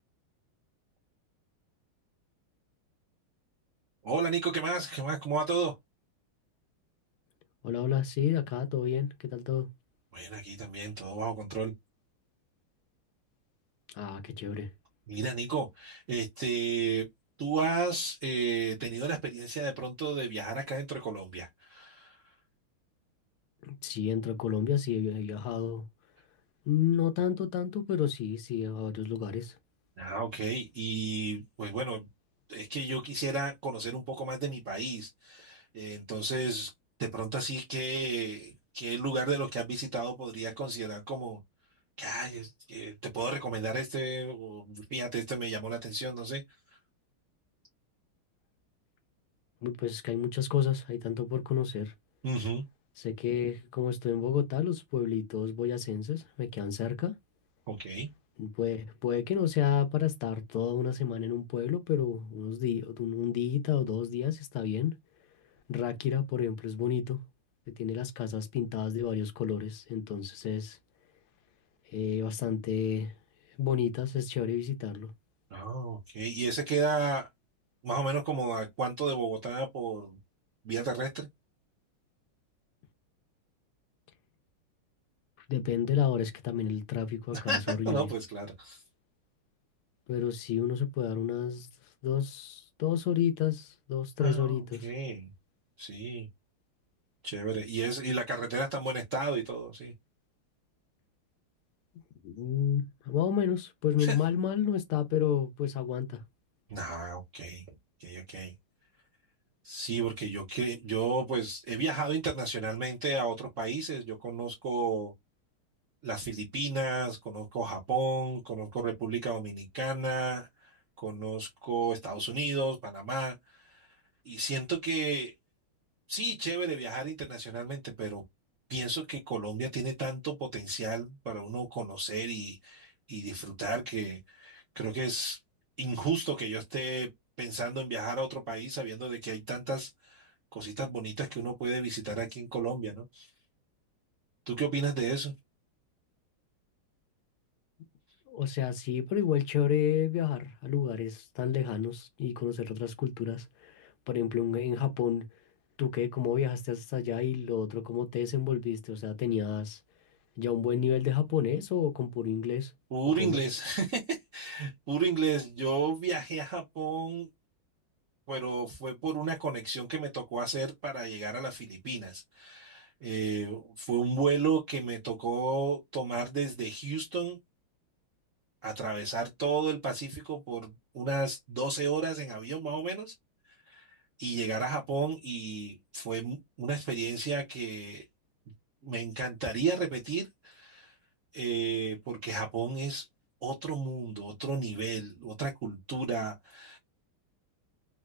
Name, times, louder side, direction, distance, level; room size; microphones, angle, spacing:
voice 1, 4.0-5.7 10.1-11.7 15.1-17.1 17.4-22.2 30.0-32.1 32.5-36.7 37.0-41.4 42.0-46.4 52.2-52.7 57.7-58.1 75.5-77.3 77.8-80.2 80.6-81.3 87.3-87.6 87.8-88.8 94.2-95.3 95.8-96.3 97.2-99.9 104.0-104.2 106.7-107.6 108.0-108.5 109.6-115.1 116.0-120.7 121.0-123.9 124.3-125.3 126.1-128.2 128.7-135.4 135.8-137.1 137.4-143.3 144.5-145.3 162.9-167.3 168.3-177.4 178.6-183.1 183.7-183.9 184.2-188.0 188.8-190.9 191.3-193.0 193.4-196.8, right 4 dB, 65° right, 0.7 m, -33 dB
voice 2, 7.6-9.7 13.9-14.7 23.6-25.8 26.7-29.6 49.6-51.9 53.0-57.2 58.4-64.9 65.7-67.2 67.8-70.8 71.9-73.1 73.6-75.1 85.5-88.1 90.1-91.7 92.0-94.9 102.2-106.2 148.3-155.2 155.8-159.8 160.4-162.7 163.2-163.4, left 9 dB, 85° left, 1.6 m, -30 dB
4.1 x 2.1 x 2.3 m
omnidirectional pair, 2.3 m